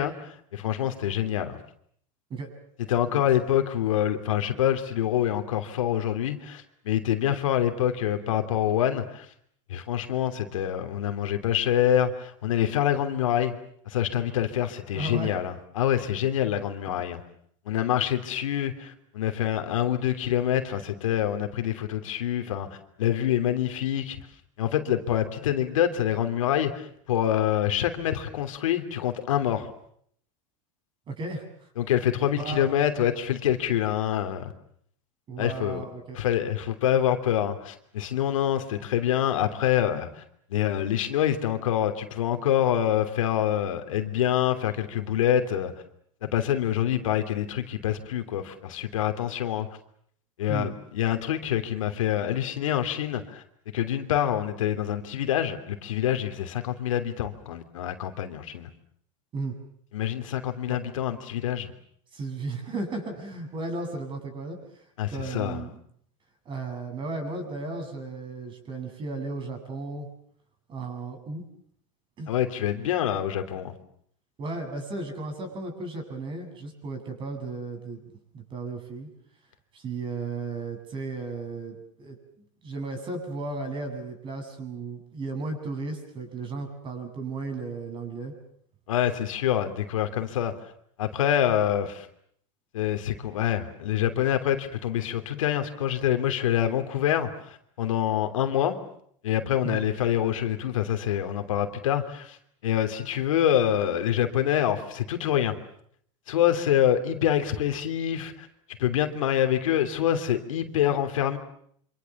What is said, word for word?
hein, et franchement, c'était génial, hein. Ok. C'était encore à l'époque où, euh, enfin, je sais pas si l'euro est encore fort aujourd'hui, mais il était bien fort à l'époque euh, par rapport au One. Et franchement, c'était, euh, on a mangé pas cher. On allait faire la Grande Muraille. Ah, ça, je t'invite à le faire, c'était Ah ouais. génial, hein. Ah ouais, c'est génial la Grande Muraille, hein. On a marché dessus, on a fait un, un ou deux kilomètres. Enfin, c'était, on a pris des photos dessus. Enfin, la vue est magnifique. Et en fait, la- pour la petite anecdote, c'est la Grande Muraille. Pour euh, chaque mètre construit, tu comptes un mort. Ok. Donc elle fait trois mille Waouh. kilomètres, ouais, tu fais le calcul, hein. Ah, il faut, Waouh. Ok. fallait- faut pas avoir peur, hein. Mais sinon, non, c'était très bien. Après, euh, les, euh, les Chinois, ils étaient encore, tu pouvais encore euh, faire euh, être bien, faire quelques boulettes, euh, ça passait. Mais aujourd'hui, il paraît qu'il y a des trucs qui passent plus, quoi. Faut faire super attention, hein. Et euh, Hmm. il y a un truc euh, qui m'a fait euh, halluciner en Chine, c'est que d'une part, on était allé dans un petit village. Le petit village, il faisait cinquante mille habitants quand on était dans la campagne en Chine. Hmm. Imagine cinquante mille Ouais. habitants, un petit village. C'est vie. Ouais, non, c'est n'importe quoi là. Ah, c'est Euh, ça. euh, mais ouais, moi d'ailleurs, je, je planifie aller au Japon en août. Ah ouais, tu vas être bien là au Japon, hein. Ouais, ben ça, j'ai commencé à apprendre un peu le japonais, juste pour être capable de, de- de parler aux filles. Puis, euh, tu sais, euh, euh, j'aimerais ça pouvoir aller à des des places où il y a moins de touristes, fait que les gens parlent un peu moins le- l'anglais. Ouais, c'est sûr, découvrir comme ça. Après, euh, c'est c'est con- ouais, les Japonais, après, tu peux tomber sur tout et rien. Parce que quand j'étais allé, moi, je suis allé à Vancouver pendant un mois. Et après, on est allé faire les Rocheuses et tout. Enfin, ça, c'est, on en parlera plus tard. Et euh, si tu veux, euh, les Japonais, alors, c'est tout ou rien. Soit c'est euh, hyper expressif, tu peux bien te marier avec eux, soit c'est hyper enfermé.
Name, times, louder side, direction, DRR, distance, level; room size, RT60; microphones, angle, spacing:
voice 1, 0.0-1.6 2.9-9.3 9.7-13.5 13.8-17.2 17.7-22.7 23.0-24.2 24.6-29.7 31.8-34.5 35.4-35.8 36.1-40.2 40.5-45.7 46.2-49.7 50.4-53.4 53.7-58.7 59.9-61.7 65.0-65.6 72.3-73.7 88.9-90.5 91.0-92.1 92.7-98.8 99.2-102.4 102.6-105.5 106.3-108.5 108.8-111.4, left 11 dB, 90° left, 6 dB, 3.1 m, -26 dB
voice 2, 14.9-15.3 31.1-31.7 32.3-32.7 35.3-36.2 50.5-50.7 59.3-59.5 60.7-60.8 62.1-65.7 66.4-70.1 70.7-71.4 72.2-72.4 73.1-73.2 74.4-79.1 79.7-82.2 82.6-88.3 99.6-99.8, right 3 dB, 30° right, 6 dB, 7.8 m, -35 dB
27.0 x 26.0 x 7.3 m, 0.66 s
supercardioid pair, 125°, 16 cm